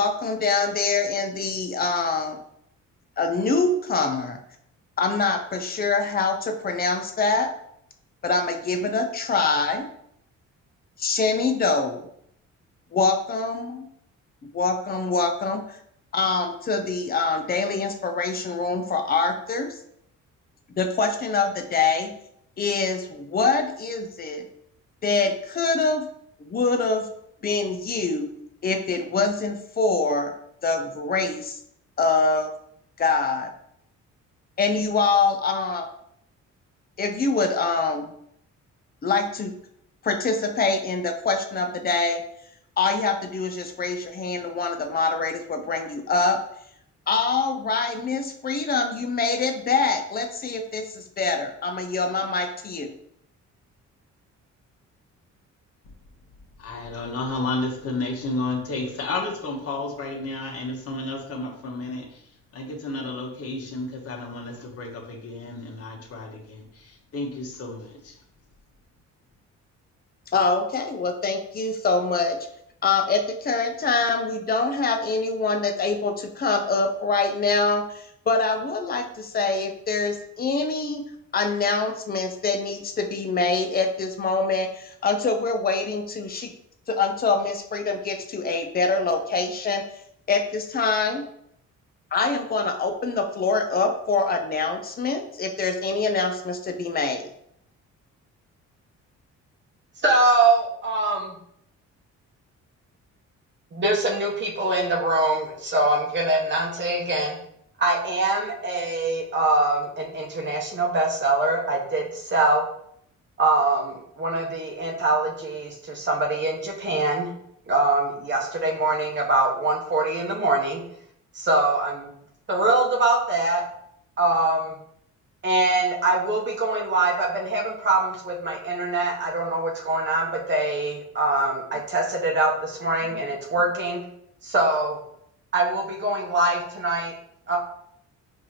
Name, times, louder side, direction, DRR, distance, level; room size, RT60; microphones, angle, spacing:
voice 1, 0.0-2.4 3.2-4.4 5.0-7.5 8.2-9.9 11.0-12.1 12.9-13.9 14.4-15.8 16.1-19.8 20.8-22.1 22.6-24.4 25.0-26.1 26.5-27.1 27.4-28.3 28.6-30.3 30.6-31.6 32.0-32.5 33.0-33.5 34.6-35.9 37.0-38.1 39.0-39.5 40.0-42.2 42.8-46.4 47.1-52.9 70.3-72.4 72.8-81.0 81.3-86.5 86.9-89.8 90.3-91.3 92.1-97.3, left 4 dB, 30° left, 6 dB, 0.6 m, -24 dB
voice 2, 56.6-62.2 62.5-68.1, left 2 dB, 50° left, 0 dB, 1.1 m, -31 dB
voice 3, 100.0-101.4 103.7-107.4 107.8-112.6 113.4-117.3 117.7-120.8 121.3-122.1 122.5-123.6 124.2-124.8 125.4-134.0 134.4-135.0 135.5-137.1 137.5-137.6, right 2 dB, 40° right, 0 dB, 0.8 m, -23 dB
4.6 x 2.7 x 2.9 m, 0.71 s
cardioid pair, 90°, 30 cm